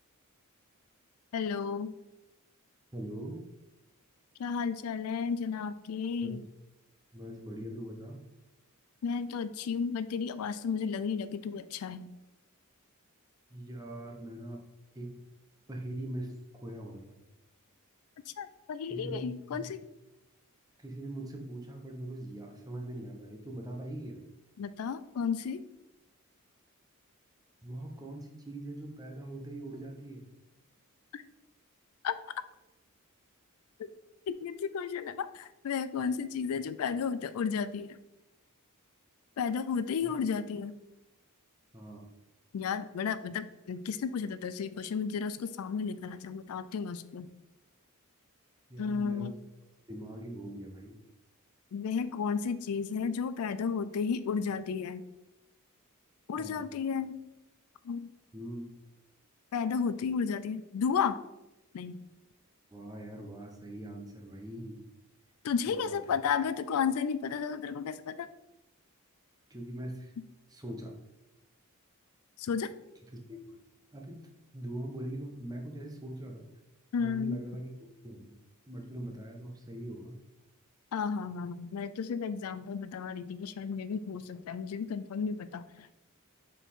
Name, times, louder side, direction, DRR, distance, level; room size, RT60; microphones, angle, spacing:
voice 1, 1.3-1.9 4.4-6.4 9.0-12.1 18.3-19.8 24.6-25.6 31.1-31.2 32.0-32.2 34.3-38.0 39.4-40.7 42.5-47.3 48.8-49.3 51.7-55.0 56.3-57.2 57.8-58.1 59.5-61.2 61.7-62.0 65.4-68.3 72.4-72.7 76.9-77.4 80.9-85.9, left 6 dB, 70° left, 13 dB, 0.4 m, -33 dB
voice 2, 2.9-3.4 6.2-6.4 7.1-8.2 13.5-14.6 14.9-15.2 15.7-16.4 16.6-17.2 18.9-19.7 20.8-24.2 27.6-30.3 40.0-40.2 41.7-42.1 48.7-49.4 49.9-51.0 56.4-56.6 58.3-58.7 62.7-64.8 65.7-66.0 69.5-70.1 70.5-70.9 73.1-73.6 73.9-74.2 74.5-76.5 77.0-78.4 78.7-80.1, right 1 dB, 15° right, 2 dB, 1.0 m, -42 dB
7.0 x 4.4 x 3.6 m, 0.97 s
head